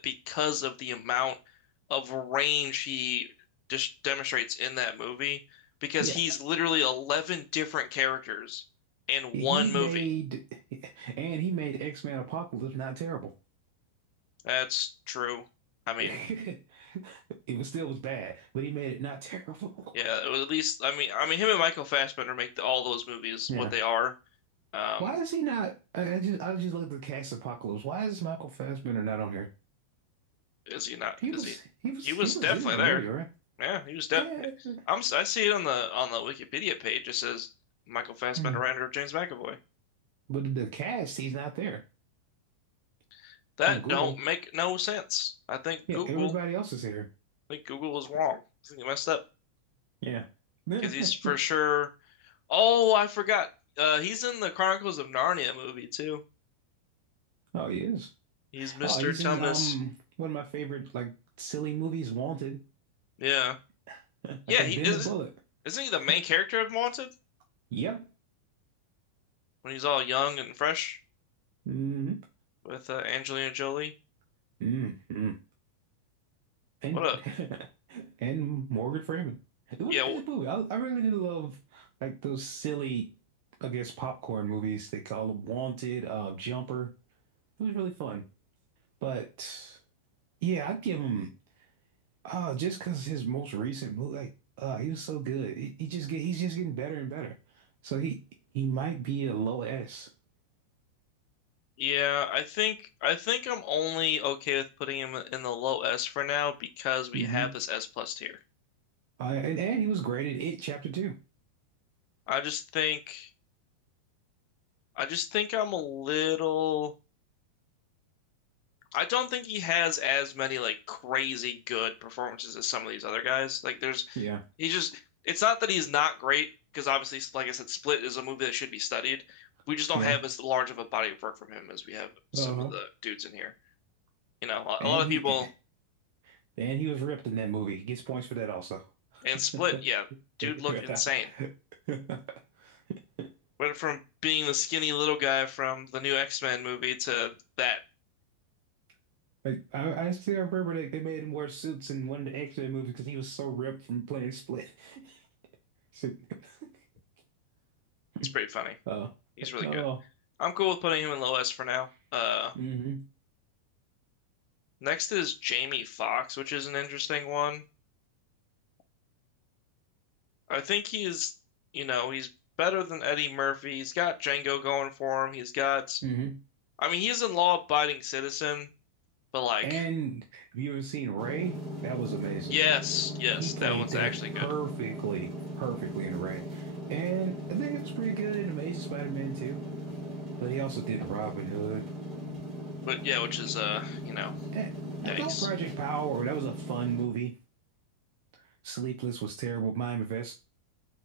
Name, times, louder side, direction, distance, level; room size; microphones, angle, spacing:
voice 1, 0.0-1.4 1.9-3.3 3.7-5.4 5.8-8.6 9.1-10.0 14.4-15.4 15.9-16.2 19.9-24.1 24.7-25.0 30.7-31.6 32.0-33.0 33.6-34.2 34.9-37.5 37.9-39.6 43.1-46.3 47.5-49.2 50.8-51.9 52.5-53.5 53.8-56.2 58.5-59.8 63.2-63.6 64.5-65.1 65.7-67.1 69.6-71.0 72.6-73.9 76.9-77.2 79.9-80.2 101.8-108.4 112.3-113.3 115.0-116.9 118.9-124.2 124.6-124.9 125.2-126.5 126.7-132.1 132.3-133.5 134.4-135.5 139.2-140.0 140.4-141.3 143.6-147.8 158.3-158.7 159.4-159.8 160.4-162.5 164.8-167.6 170.5-171.3 171.7-172.3 172.6-176.0 176.8-178.7 179.3-179.8 182.5-184.5 192.2-192.4 192.8-194.3 195.1-195.5, left 11 dB, 45° left, 0.5 m, -30 dB
voice 2, 9.3-13.3 16.0-17.2 17.5-19.9 23.5-23.7 25.0-29.5 31.2-33.3 34.1-34.8 38.4-38.6 40.3-41.8 43.7-44.2 45.9-47.1 50.0-50.3 50.7-51.3 57.5-58.1 58.6-59.9 60.2-62.6 63.9-65.3 66.0-66.1 67.7-68.1 71.7-72.2 74.6-75.4 76.8-79.4 79.7-83.1 83.6-86.9 87.6-88.2 89.0-89.8 90.4-91.3 92.2-94.3 94.6-98.2 98.5-100.1 107.1-107.5 109.2-111.2 124.2-124.4 129.9-130.2 132.3-132.7 134.8-135.5 136.2-138.9 139.1-139.2 139.5-139.8 140.4-141.5 141.9-142.2 142.6-143.3 149.4-155.2 155.9-156.7 158.1-158.3 158.9-159.1 159.6-160.0 162.5-163.0 176.0-176.4 179.6-181.6 181.8-182.6 183.4-185.3 185.6-189.6 190.4-191.8 194.5-194.7 195.0-197.3 198.4-200.3, right 8 dB, 50° right, 0.5 m, -33 dB
sound 1, 181.2-197.0, equal, 20° right, 1.5 m, -38 dB
3.8 x 2.5 x 3.2 m
figure-of-eight pair, 90°, 0 cm